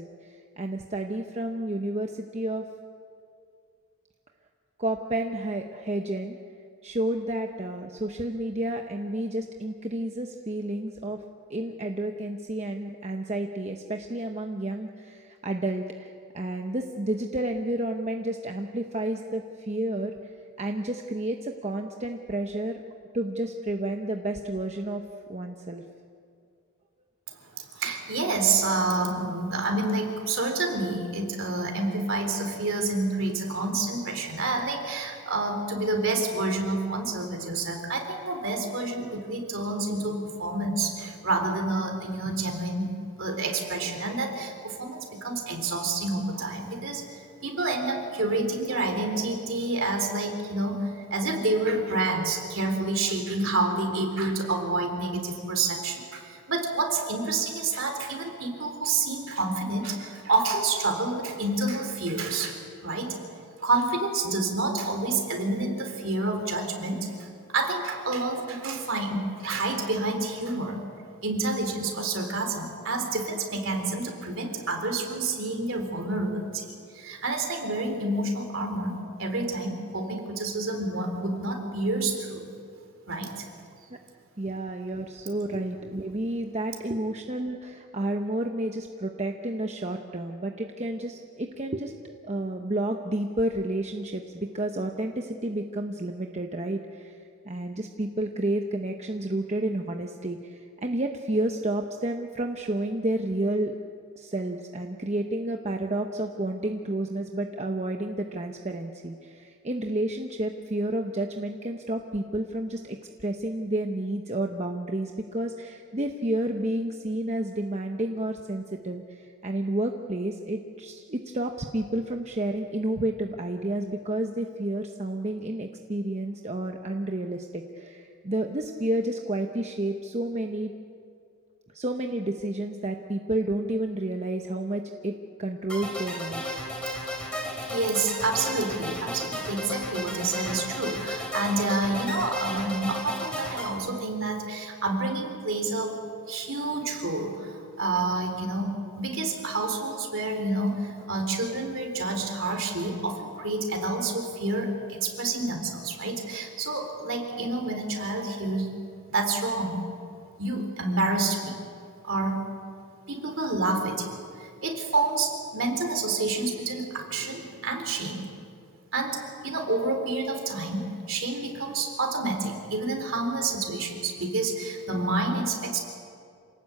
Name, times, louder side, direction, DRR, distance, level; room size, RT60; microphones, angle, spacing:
voice 1, 0.0-2.6 4.8-6.4 6.8-11.2 11.5-20.1 20.6-22.8 23.1-25.0 25.3-25.8 83.9-84.0 84.4-97.2 97.4-103.7 104.2-130.7 131.7-136.4 139.5-139.6, right 1 dB, 30° right, 3 dB, 0.9 m, -30 dB
voice 2, 27.7-42.9 43.2-47.0 47.4-62.6 62.8-63.2 63.6-70.8 71.2-82.5 83.1-83.5 85.3-85.4 137.7-146.0 146.3-158.7 159.1-159.8 160.4-161.5 162.0-162.4 163.1-168.3 168.9-175.8, right 2 dB, 60° right, 3 dB, 3.9 m, -28 dB
sound 1, 135.7-143.7, left 1 dB, 5° left, 3.1 m, -34 dB
27.5 x 18.5 x 8.5 m, 2.4 s
head